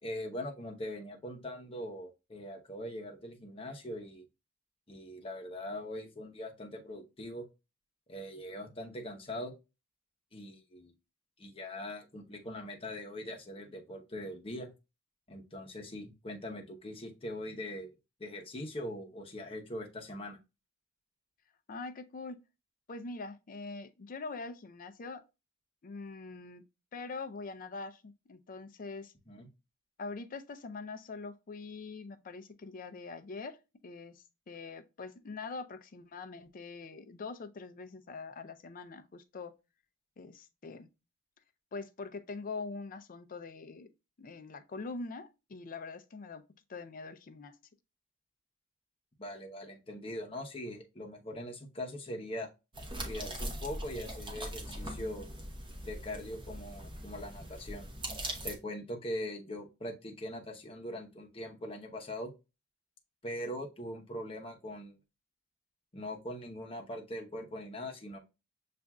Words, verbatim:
Eh, bueno, como te venía contando, eh, acabo de llegar del gimnasio y, y la verdad hoy fue un día bastante productivo. Eh, llegué bastante cansado y, y ya cumplí con la meta de hoy de hacer el deporte del día. Entonces sí, cuéntame tú qué hiciste hoy de, de ejercicio o, o si has hecho esta semana. Ay, qué cool. Pues mira, eh, yo no voy al gimnasio, mm, pero voy a nadar. Entonces, Ujú. ahorita esta semana solo fui, me parece que el día de ayer, este, pues nado aproximadamente dos o tres veces a, a la semana, justo, este, pues porque tengo un asunto de en la columna y la verdad es que me da un poquito de miedo el gimnasio. Vale, vale, entendido, ¿no? Sí, lo mejor en esos casos sería cuidarse un poco y hacer ejercicio de cardio como, como la natación. Te cuento que yo practiqué natación durante un tiempo el año pasado, pero tuve un problema con, no con ninguna parte del cuerpo ni nada, sino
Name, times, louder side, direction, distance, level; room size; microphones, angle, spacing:
voice 1, 0.0-4.2 4.9-7.4 8.1-9.6 10.3-10.9 11.4-14.7 15.3-17.9 18.2-20.4 29.3-29.5 49.2-52.5 53.0-55.3 55.8-57.9 58.4-62.3 63.2-65.0 65.9-68.2, left 1 dB, 25° left, 0.8 m, -41 dB
voice 2, 21.7-22.4 22.9-25.2 25.8-26.6 26.9-29.1 30.0-33.6 33.8-39.5 40.2-40.9 41.7-43.9 44.2-46.4 46.7-47.6, left 4 dB, 40° left, 0.4 m, -43 dB
sound 1, 52.7-58.6, right 1 dB, 25° right, 0.9 m, -41 dB
7.1 x 2.5 x 2.2 m
head